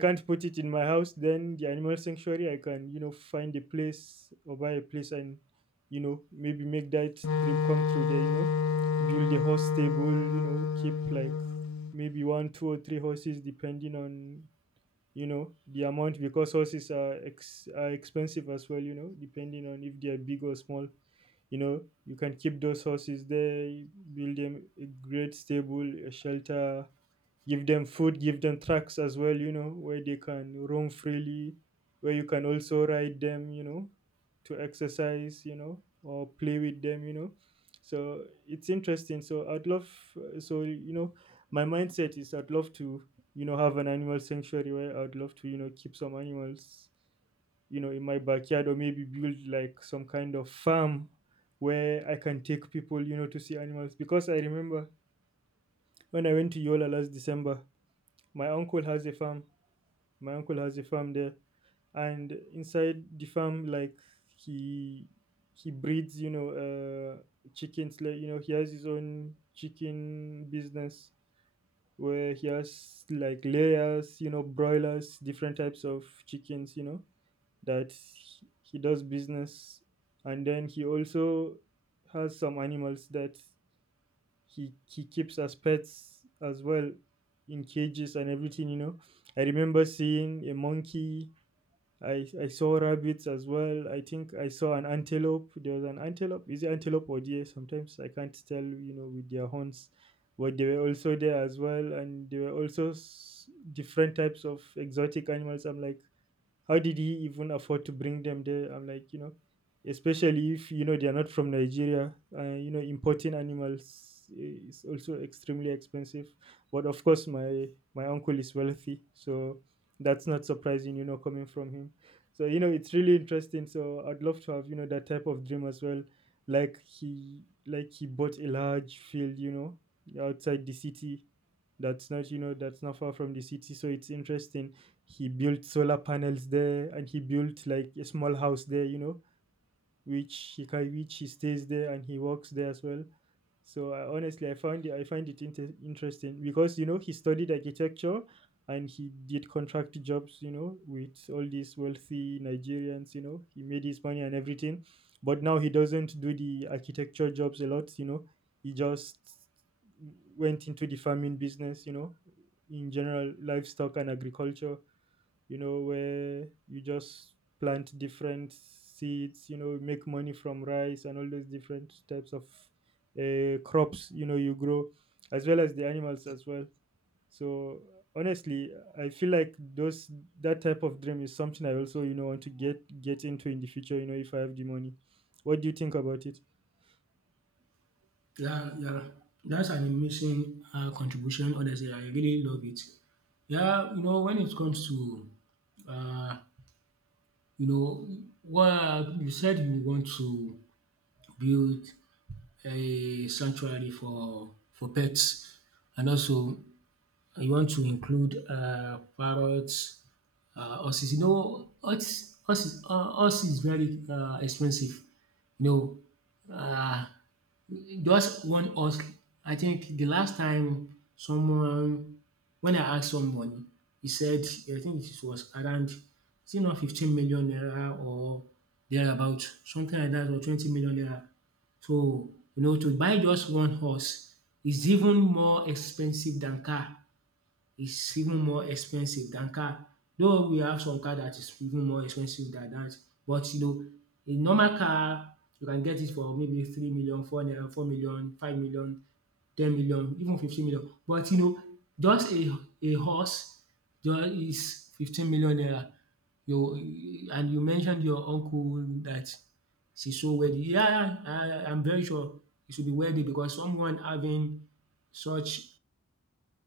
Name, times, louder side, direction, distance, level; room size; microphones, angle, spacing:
voice 1, 0.0-5.4 5.9-8.5 9.0-11.3 11.9-14.5 15.2-20.9 21.5-21.8 22.1-26.9 27.5-31.5 32.0-33.9 34.5-37.3 37.9-43.0 43.4-46.9 47.7-51.1 51.6-54.9 56.1-57.6 58.3-59.4 60.2-61.3 61.9-63.9 64.5-65.0 65.6-67.2 67.6-71.1 72.0-77.0 77.7-78.4 78.7-79.8 80.2-81.6 82.1-83.3 84.5-86.1 86.4-87.0 87.5-88.9 89.4-91.3 92.0-99.9 100.4-105.9 106.7-109.3 109.8-117.7 117.9-119.5 120.0-126.0 126.5-129.7 130.1-131.2 131.8-139.1 140.1-143.0 143.8-148.2 148.7-154.8 155.2-158.2 158.6-159.1 160.0-162.1 162.7-164.8 165.5-167.3 167.6-168.6 169.0-172.4 173.2-174.8 175.3-176.7 177.4-184.9 185.5-186.3, right 4 dB, 25° right, 0.4 m, -32 dB
Wind instrument woodwind instrument, 7.2-11.9, left 6 dB, 85° left, 0.5 m, -29 dB
voice 2, 188.4-189.2 189.4-192.9 193.5-195.3 195.8-196.4 197.6-200.6 201.4-202.0 202.3-202.4 202.6-204.5 204.8-205.5 206.0-206.7 207.4-210.0 210.6-215.0 215.6-216.0 216.5-217.1 217.7-219.2 219.4-222.2 222.6-223.7 224.0-226.0 226.5-228.5 228.9-231.3 231.9-234.3 234.6-237.0 237.8-239.9 240.2-243.0 243.3-244.0 244.3-245.3 245.6-249.0 249.6-253.5 254.0-255.9 256.5-259.4 260.0-262.4 262.7-264.7 265.1-265.8, right 3 dB, 85° right, 0.9 m, -29 dB
11.0 x 5.6 x 2.7 m
head